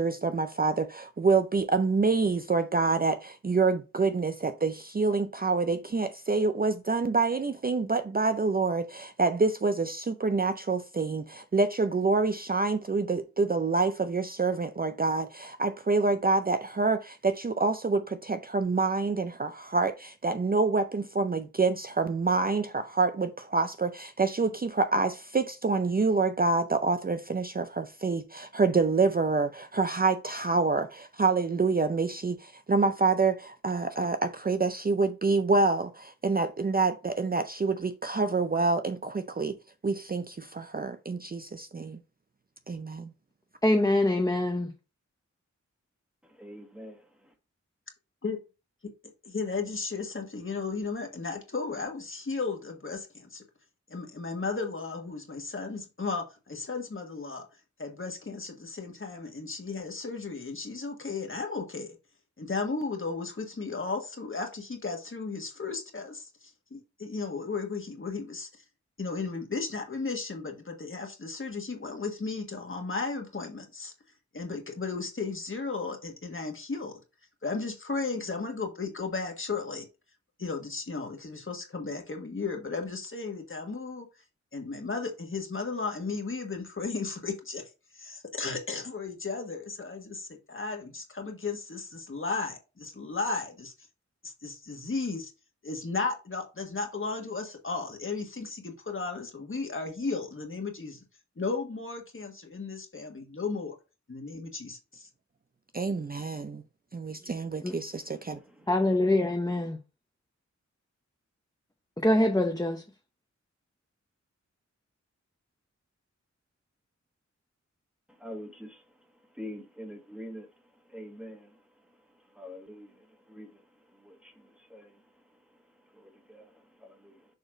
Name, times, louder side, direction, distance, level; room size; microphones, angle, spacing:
voice 1, 0.0-39.5 39.8-42.0 42.7-43.1 105.7-106.6 106.9-108.4, right 4 dB, 30° right, 0.5 m, -27 dB
voice 2, 43.6-44.7 107.6-107.7 108.7-109.8 112.0-112.8, left 1 dB, 10° left, 0.7 m, -24 dB
voice 3, 46.4-47.0 118.2-118.8 119.4-120.5 120.9-121.5 122.4-122.9 123.3-123.5 124.0-124.3 124.7-124.9 126.3-126.5 127.0-127.1, equal, 5° right, 1.5 m, -43 dB
voice 4, 49.0-53.4 53.9-57.4 57.8-62.0 62.4-68.6 69.0-73.9 74.3-76.9 77.4-79.9 80.4-84.1 84.5-93.7 94.2-95.3 95.6-101.0 101.4-103.8 104.1-105.1, left 4 dB, 45° left, 1.5 m, -35 dB
6.6 x 3.0 x 4.9 m
wide cardioid pair, 75°, 29 cm